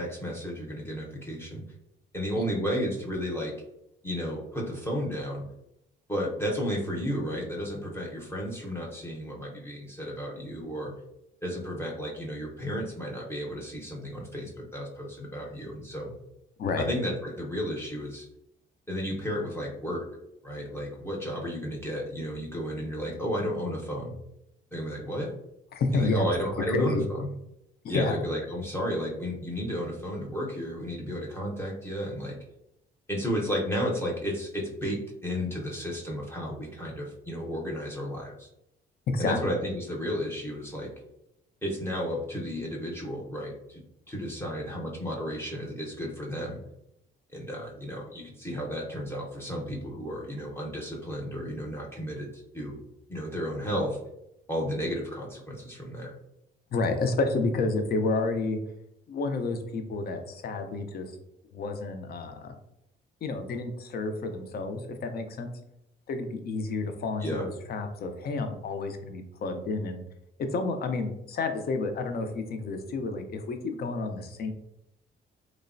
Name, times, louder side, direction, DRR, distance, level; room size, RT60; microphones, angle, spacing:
voice 1, 0.0-1.6 2.1-3.5 4.0-5.5 6.1-10.9 11.4-16.1 16.8-18.3 18.9-20.1 20.4-24.1 24.7-25.3 25.9-27.3 27.9-32.4 33.1-38.5 39.2-40.9 41.6-43.8 44.1-46.6 47.3-52.8 53.1-54.0 54.5-56.1 67.2-67.5, equal, 10° left, -3 dB, 0.6 m, -33 dB
voice 2, 25.7-26.3 26.7-27.0 27.8-28.2 39.1-39.4 56.7-58.6 59.1-61.1 61.5-62.5 63.2-65.5 66.1-70.0 70.4-74.5, left 3 dB, 50° left, 6 dB, 0.5 m, -30 dB
3.0 x 2.0 x 2.5 m, 0.83 s
cardioid pair, 90°, 20 cm